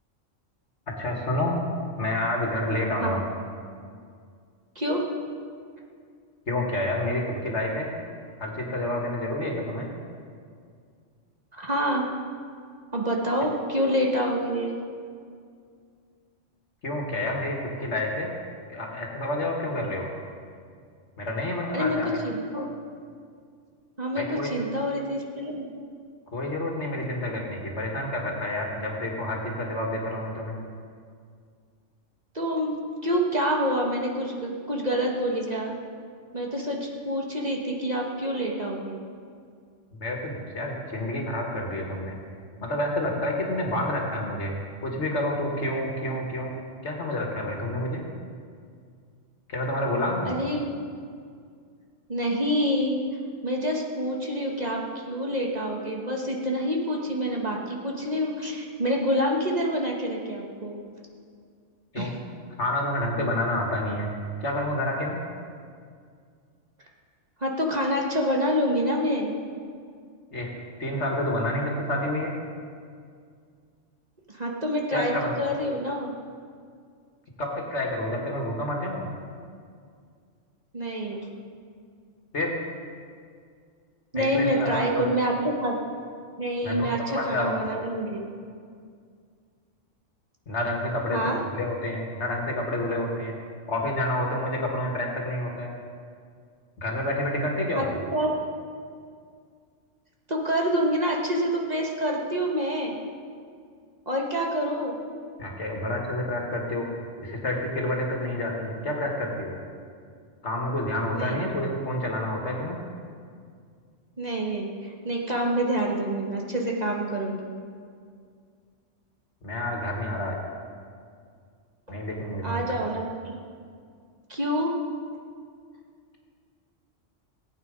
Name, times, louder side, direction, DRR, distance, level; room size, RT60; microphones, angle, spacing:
voice 1, 0.9-1.6 2.0-3.2 6.5-7.9 8.4-9.9 16.8-18.3 18.7-20.1 21.2-22.2 24.1-24.5 26.3-30.6 40.0-42.2 42.6-44.5 44.8-46.5 46.8-48.0 49.5-50.3 61.9-62.1 62.6-64.1 64.4-65.2 70.3-70.5 70.8-72.3 74.9-75.3 77.4-79.0 82.3-82.5 84.1-85.0 86.6-87.6 90.5-93.4 93.7-95.7 96.8-98.0 105.4-106.9 107.2-109.6 110.4-112.8 119.4-120.4 121.9-122.6, left 1 dB, 60° left, 0 dB, 2.2 m, -29 dB
voice 2, 4.7-5.1 11.5-12.0 12.9-14.8 21.7-22.0 22.2-22.7 24.0-25.7 32.3-32.8 33.0-35.7 36.3-39.0 50.2-50.7 52.1-53.0 53.4-60.8 61.9-62.1 67.4-69.3 74.3-76.1 80.7-81.3 84.1-85.7 86.4-88.2 91.1-91.4 97.7-97.8 98.1-98.4 100.3-103.0 104.1-105.0 108.2-108.3 111.1-111.5 114.2-117.5 122.4-123.3 124.3-124.7, equal, 35° right, -1 dB, 1.5 m, -27 dB
18.0 x 8.7 x 5.4 m, 2.2 s
omnidirectional pair, 1.3 m